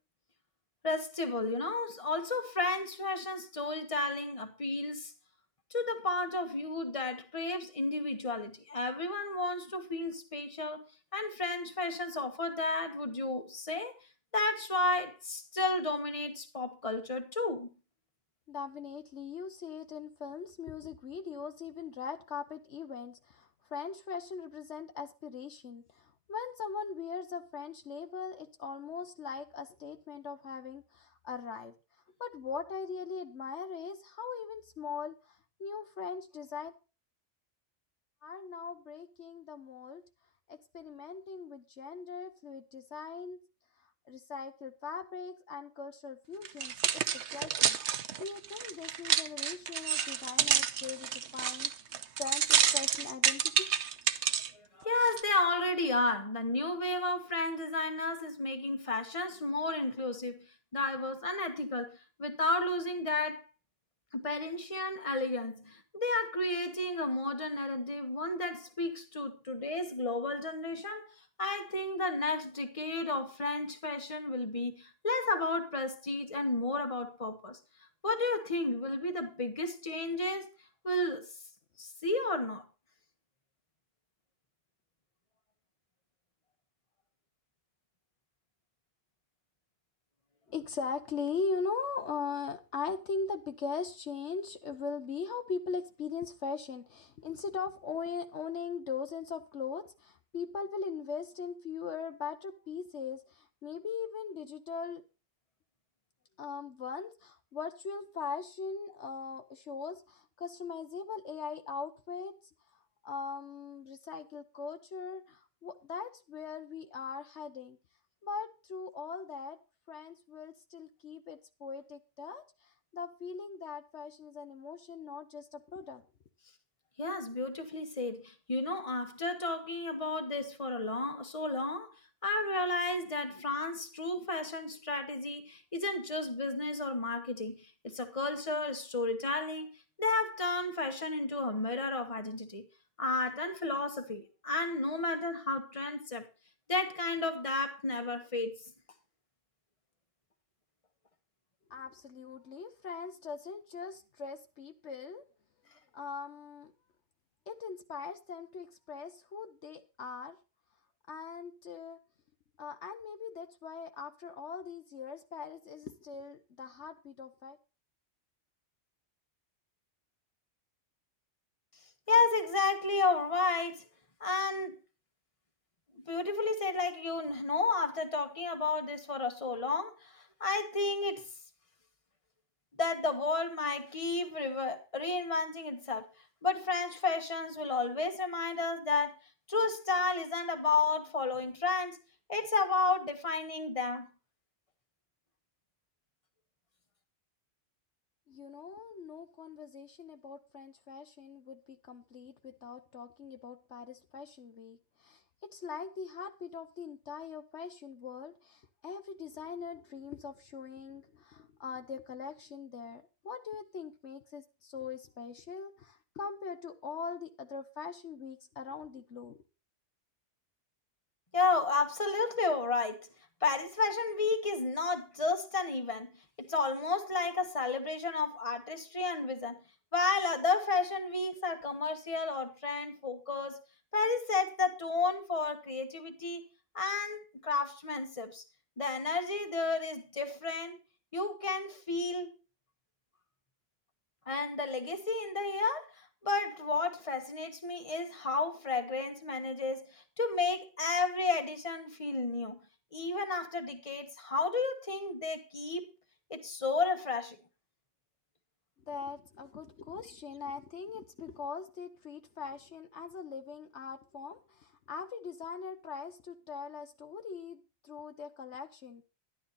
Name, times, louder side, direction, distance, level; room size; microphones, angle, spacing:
voice 1, 0.8-5.1 5.7-10.8 11.1-14.0 14.3-17.7 54.8-60.4 60.7-61.9 62.2-63.4 64.1-71.1 71.4-77.6 78.0-80.5 80.8-81.3 81.8-82.6 127.0-131.9 132.2-137.6 137.8-139.7 140.0-142.6 143.0-146.3 146.7-148.6 172.1-173.8 174.2-174.8 175.9-181.2 182.8-186.1 186.4-189.1 189.5-192.0 192.3-194.1 221.3-223.1 223.4-226.1 226.4-229.6 229.9-233.6 233.9-236.4 236.7-238.4 238.8-240.8 241.1-242.4 244.3-252.6 252.9-255.9 256.3-257.4, left 3 dB, 30° left, 1.5 m, -32 dB
voice 2, 18.5-31.7 32.2-36.7 38.2-40.0 40.5-43.4 44.1-47.8 48.2-53.7 90.5-105.0 106.4-112.3 113.0-117.8 118.2-119.6 119.9-126.0 151.7-155.2 155.9-156.7 157.5-160.4 161.1-162.0 162.6-167.6 198.3-219.4 258.9-269.0, left 5 dB, 70° left, 1.3 m, -40 dB
sound 1, 46.5-54.5 55.1-55.2, right 8 dB, 70° right, 1.1 m, -29 dB
12.0 x 12.0 x 4.2 m
omnidirectional pair, 1.2 m